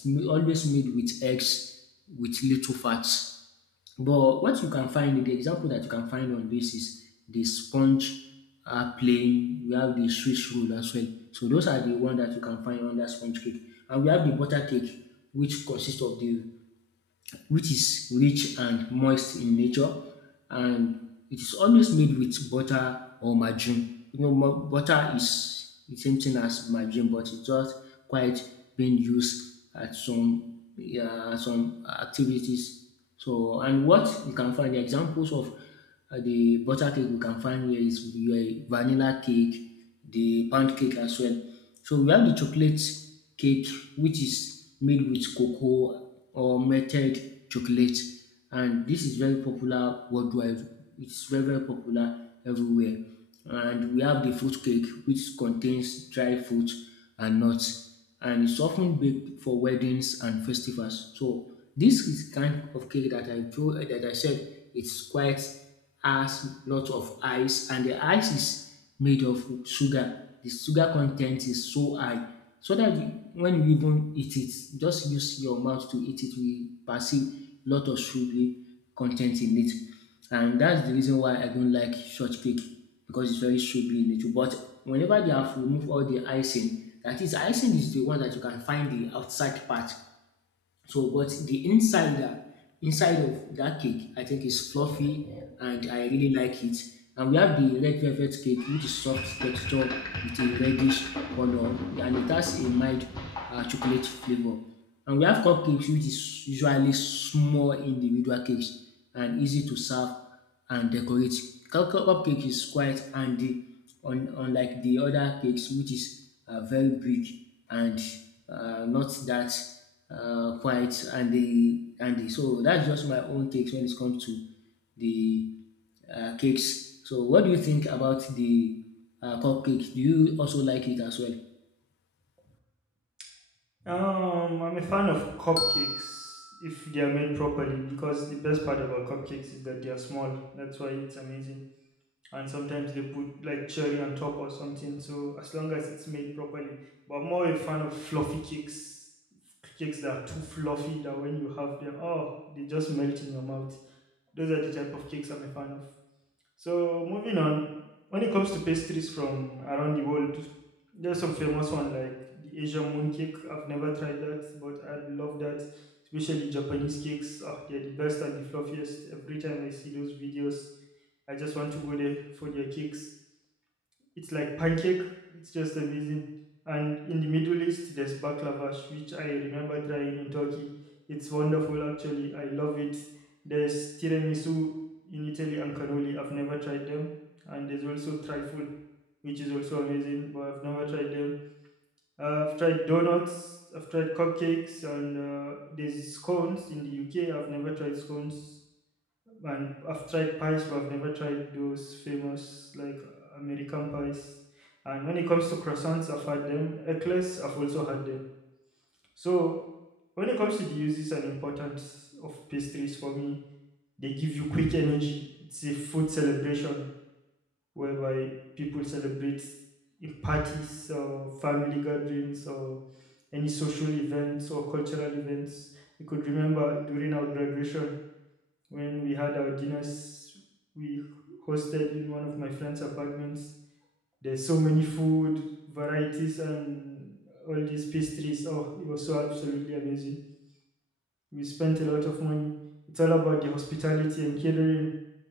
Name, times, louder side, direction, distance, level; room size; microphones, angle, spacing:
voice 1, 0.0-1.7 2.1-3.4 4.0-7.0 7.3-8.2 8.7-13.6 13.9-15.0 15.3-16.5 17.3-20.1 20.5-27.8 28.1-28.5 28.8-29.5 29.7-32.8 33.2-35.7 36.1-39.7 40.0-41.4 41.9-43.0 43.4-46.1 46.3-48.1 48.5-50.7 51.0-52.2 52.4-53.0 53.5-56.8 57.2-57.8 58.2-61.5 61.8-65.5 66.0-68.7 69.0-72.3 72.6-77.4 77.7-78.5 79.0-79.9 80.3-82.8 83.1-90.0 90.9-92.4 92.8-95.3 95.6-96.9 97.2-103.1 103.5-104.6 105.1-108.8 109.1-110.2 110.7-113.6 114.0-116.2 116.5-117.3 117.7-118.2 118.5-119.7 120.1-124.5 125.0-125.6 126.1-128.8 129.2-131.4, left 6 dB, 50° left, 0.3 m, -27 dB
voice 2, 94.8-95.5 133.8-141.6 142.3-146.7 147.1-149.0 149.8-153.6 154.3-155.8 156.6-160.5 160.9-165.6 166.1-170.6 171.3-173.1 174.3-174.9 175.3-176.2 176.7-180.7 181.1-183.0 183.4-184.7 185.1-187.1 187.5-188.6 189.2-191.3 192.2-198.4 199.3-204.3 204.8-208.2 209.2-209.6 210.2-213.4 214.0-215.2 215.5-216.8 217.8-219.5 220.0-222.8 223.3-225.7 226.1-227.9 228.7-230.3 230.7-231.0 231.3-233.4 234.2-240.2 241.3-242.5 242.9-244.9, right 1 dB, 5° right, 1.2 m, -31 dB
sound 1, 98.6-104.3, left 1 dB, 20° left, 0.7 m, -36 dB
Bell, 135.6-137.7, left 2 dB, 80° left, 0.7 m, -34 dB
10.0 x 3.9 x 3.0 m
head